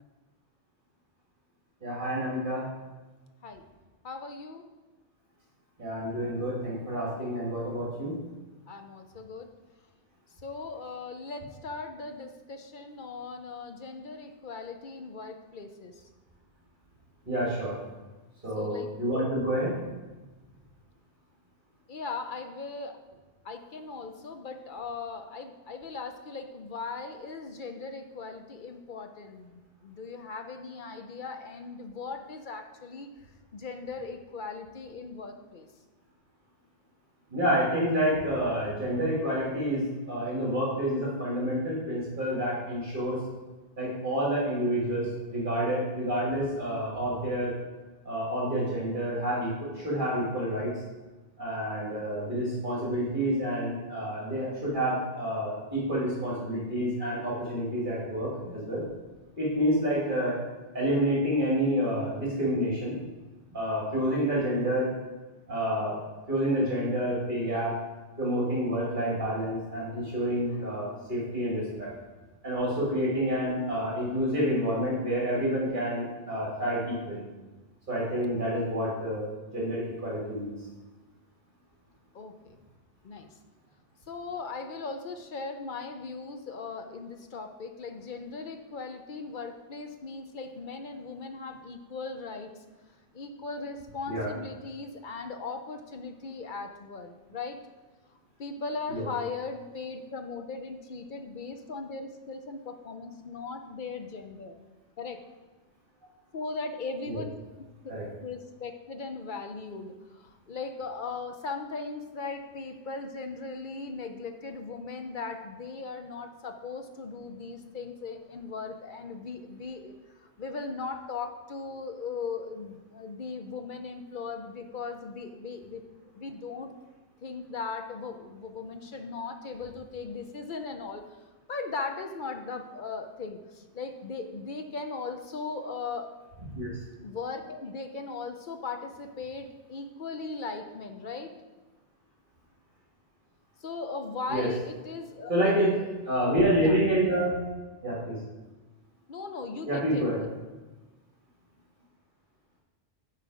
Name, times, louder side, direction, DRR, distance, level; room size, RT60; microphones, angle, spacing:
voice 1, 1.8-2.6 5.8-8.2 17.3-17.8 18.4-19.8 37.3-43.2 43.8-47.5 48.0-50.7 51.4-58.8 59.4-60.4 60.7-62.9 63.5-64.9 65.5-66.0 66.3-67.8 68.2-71.9 72.4-77.3 77.9-79.2 79.5-80.6 94.1-94.3 98.9-99.1 107.1-107.2 107.9-108.0 136.5-136.7 144.3-144.5 145.3-145.8 146.0-147.4 147.8-148.1 149.6-150.2, equal, 45° right, -6 dB, 2.3 m, -28 dB
voice 2, 4.0-4.6 8.7-9.5 10.4-16.0 18.6-18.9 21.9-23.0 23.4-33.1 33.5-35.7 82.1-82.5 83.0-83.3 84.1-92.5 93.1-97.6 98.4-104.5 105.0-105.2 106.3-107.7 108.2-119.9 120.4-125.8 126.1-126.7 127.2-131.0 131.5-136.1 137.0-141.3 143.6-145.9 146.6-146.8 149.1-150.3, left 4 dB, 50° left, 6 dB, 0.7 m, -38 dB
8.9 x 5.0 x 4.9 m, 1.2 s
omnidirectional pair, 1.2 m